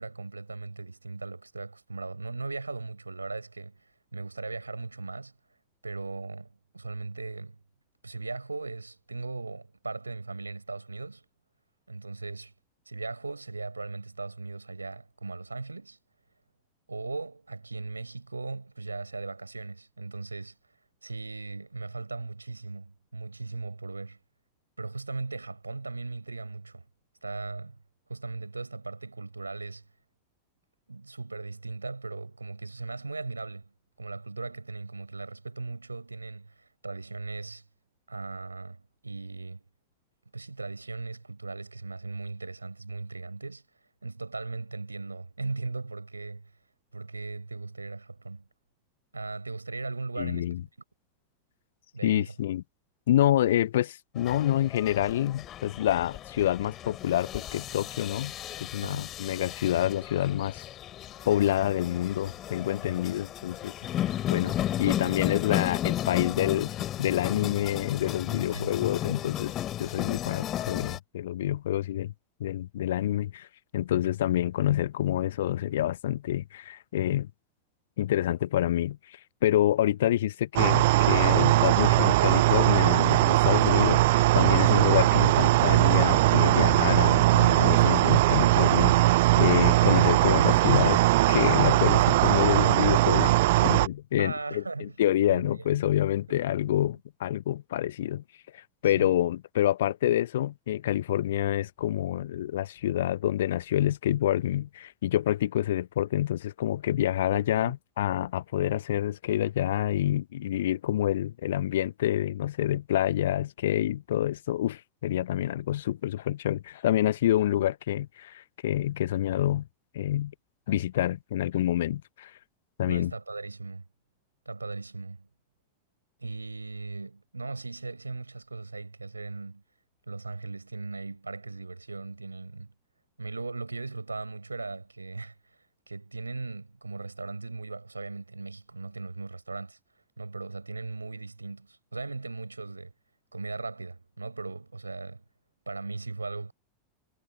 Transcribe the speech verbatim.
completamente distinta a lo que estoy acostumbrado. No, no he viajado mucho, la verdad es que me gustaría viajar mucho más, pero usualmente pues, si viajo es, tengo parte de mi familia en Estados Unidos, entonces si viajo sería probablemente Estados Unidos allá como a Los Ángeles, o aquí en México pues ya sea de vacaciones, entonces sí me falta muchísimo, muchísimo por ver. Pero justamente Japón también me intriga mucho, está justamente toda esta parte cultural es súper distinta, pero como que eso se me hace muy admirable, como la cultura que tienen, como que la respeto mucho, tienen tradiciones uh, y pues sí, tradiciones culturales que se me hacen muy interesantes, muy intrigantes. Entonces totalmente entiendo, entiendo por qué, por qué te gustaría ir a Japón. Uh, ¿te gustaría ir a algún lugar en Sí, específico de sí, Japón? sí. No, eh, pues no, no, en general, pues la ciudad más popular, pues que es Tokio, ¿no? Es una mega ciudad, la ciudad más poblada del mundo, tengo entendido. Entonces, bueno, y también es la, el país del, del anime, de los videojuegos, entonces yo soy muy fanático de, de los videojuegos y del, del, del anime. Entonces también conocer cómo eso sería bastante eh, interesante para mí. Pero ahorita dijiste que, que estás mucho en California, en Estados Unidos. También es un lugar que me encantaría eh, viajar eh, pues conocer, eh, conocer como esas ciudades, porque la policía es muy aburrido, pues, en, en, Ah, en teoría, ¿no? sí. Pues obviamente algo, algo parecido. Pero, pero aparte de eso, eh, California es como la ciudad donde nació el skateboarding y yo practico ese deporte, entonces como que viajar allá a, a poder hacer skate allá y, y vivir como el, el ambiente, de, no sé, de playa, skate, todo esto, uf, sería también algo súper, súper chévere. También ha sido un lugar que, que, que he soñado eh, visitar en algún momento. No, También, está padrísimo, está padrísimo. Y no, sí, sí, sí hay muchas cosas ahí que hacer en Los Ángeles. Tienen ahí parques de diversión, tienen... A mí lo, lo que yo disfrutaba mucho era que, que tienen como restaurantes muy... va- O sea, obviamente en México no tienen los mismos restaurantes, ¿no? Pero, o sea, tienen muy distintos. O sea, obviamente muchos de comida rápida, ¿no? Pero, o sea, para mí sí fue algo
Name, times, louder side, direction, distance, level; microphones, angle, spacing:
voice 1, 0.0-3.8 4.1-5.3 5.8-7.6 8.0-11.2 11.9-12.5 12.9-16.0 16.9-20.6 21.0-24.2 24.8-26.8 27.2-27.8 28.1-29.9 30.9-33.7 34.0-37.6 38.1-39.6 40.3-43.6 44.0-46.5 46.9-48.5 49.1-50.6 51.9-52.3 58.8-59.1 64.9-65.1 68.5-68.7 84.6-84.7 94.2-95.0 95.3-95.5 98.8-99.1 107.3-107.7 122.9-123.9 124.5-125.3 126.2-129.6 130.1-132.7 133.2-135.4 135.9-139.8 140.2-142.9 143.3-145.2 145.7-146.5, right 3 dB, 80° right, 7.7 m, -38 dB
voice 2, 50.2-50.6 52.0-52.6 53.1-58.3 58.7-60.6 61.3-63.7 64.3-72.1 72.4-73.5 73.7-77.3 78.0-91.0 91.3-98.2 98.5-119.7 119.9-120.3 120.7-122.3 122.8-123.1, left 12 dB, 60° left, 0.9 m, -27 dB
sound 1, 54.2-71.0, left 12 dB, 30° left, 3.5 m, -34 dB
sound 2, 80.6-93.9, right 18 dB, 50° right, 0.4 m, -21 dB
figure-of-eight pair, 90°, 0 cm